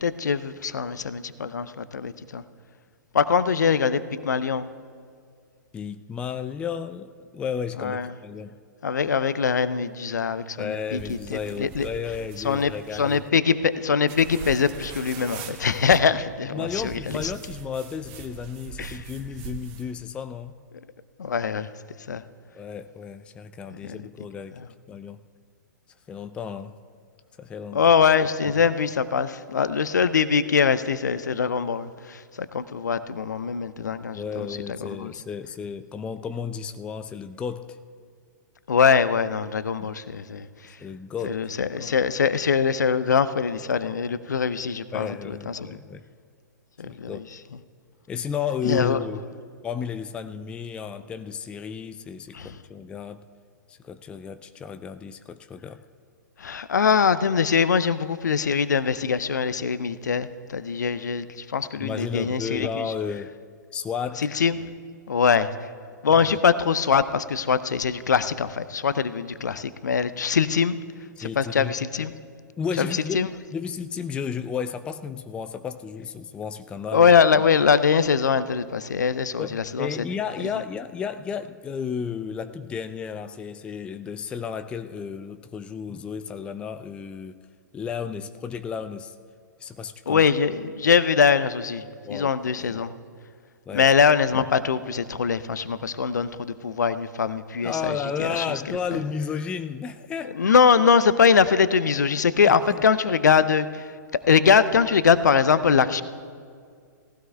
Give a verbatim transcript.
Peut-être Dieu veut ça, mais ça ne me dit pas grand sur la terre des titans. Par contre, j'ai regardé Pygmalion. Pygmalion. Ouais, ouais, je connais ouais. Pygmalion. Avec, avec la reine Médusa, avec son ouais, épée qui était. Ouais, ouais, ouais, son, épée, son, épée qui, son épée qui pesait plus que lui-même en fait. Pygmalion, Pygmalion, si je me rappelle, c'était les années. C'était deux mille, deux mille deux, c'est ça, non? Ouais, ouais, c'était ça. Ouais, ouais, j'ai regardé, j'ai beaucoup regardé Pygmalion. Ça fait longtemps, hein. Ça fait longtemps. Oh ouais, je te disais, puis ça passe. Le seul D B qui est resté, c'est Dragon Ball. Ça qu'on peut voir à tout moment, même maintenant quand je tombe sur Dragon Ball. C'est, comme, on, comme on dit souvent, c'est le GOAT. Ouais, ouais, non, Dragon Ball, c'est le GOAT. C'est le, le grand frère des dessins animés, le plus réussi, je pense, ouais, de tout le temps. C'est ouais, le plus réussi. Et sinon, euh, yeah, ouais. Parmi les dessins animés, en termes de séries, c'est quoi que tu regardes? C'est quoi que tu regardes? Tu, tu as regardé, c'est quoi que tu regardes? Ah, en termes de séries, moi j'aime beaucoup plus les séries d'investigation et les séries militaires. C'est-à-dire, je, je pense que l'une des dernières séries que euh, SWAT. C'est le team? Ouais. Bon, je ne suis pas trop SWAT parce que SWAT c'est du classique en fait. SWAT est devenu du classique. Mais SEAL Team, je ne sais pas si tu as vu SEAL Team. Ouais, j'ai vu SEAL Team. J'ai vu SEAL Team, je, je, ouais, ça passe même souvent, ça passe toujours souvent sur le canal. Ouais, la, la, ouais, la dernière saison est passée, elle est sortie, la saison sept. Il y a, il y a, il y a, il y a, il y a euh, la toute dernière, c'est celle dans laquelle euh, l'autre jour, Zoé Saldana, euh, Lioness, Project Lioness. Je sais pas si tu connais. Oui, j'ai vu Lioness aussi. Ils ouais. ont deux saisons. Ouais. Mais là, honnêtement, pas trop plus, c'est trop laid, franchement, parce qu'on donne trop de pouvoir à une femme et puis elle s'agit de la chose. Toi, le misogyne. Non, non, c'est pas une affaire d'être misogyne, c'est que, en fait, quand tu regardes, regarde, quand tu regardes, par exemple, l'action.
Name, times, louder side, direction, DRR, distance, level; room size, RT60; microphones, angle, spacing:
voice 1, 0.0-2.4 3.1-4.7 7.8-8.1 8.8-11.9 12.4-17.3 18.8-19.0 21.2-21.7 22.1-22.2 23.8-24.0 24.6-24.7 27.7-32.2 32.5-35.1 38.7-40.5 41.2-45.7 46.8-47.2 48.6-49.0 52.3-52.5 56.4-62.8 64.2-64.7 65.1-65.5 66.0-70.8 71.2-72.1 72.8-73.3 76.9-79.9 90.1-92.9 93.7-98.5 98.9-99.0 100.3-103.9 104.3-106.0, left 6 dB, 65° left, 14 dB, 0.6 m, -22 dB
voice 2, 5.7-8.5 10.6-13.3 16.5-20.6 22.5-25.2 26.1-26.8 27.4-27.8 34.1-37.8 39.8-39.9 40.8-41.4 44.9-46.0 46.8-47.2 48.1-49.2 49.6-53.2 53.7-55.8 61.8-63.3 63.7-64.3 66.1-66.3 71.2-71.7 72.6-77.4 79.4-87.4 87.7-89.1 89.6-90.2 92.0-92.8 93.7-93.9 97.6-100.3 102.5-102.8, left 6 dB, 10° left, 10 dB, 0.3 m, -33 dB
sound 1, 11.0-13.3 14.1-16.0 16.7-19.9, right 6 dB, 35° right, 1.1 m, -41 dB
18.5 x 15.5 x 2.3 m, 2.1 s
figure-of-eight pair, 115°, 10 cm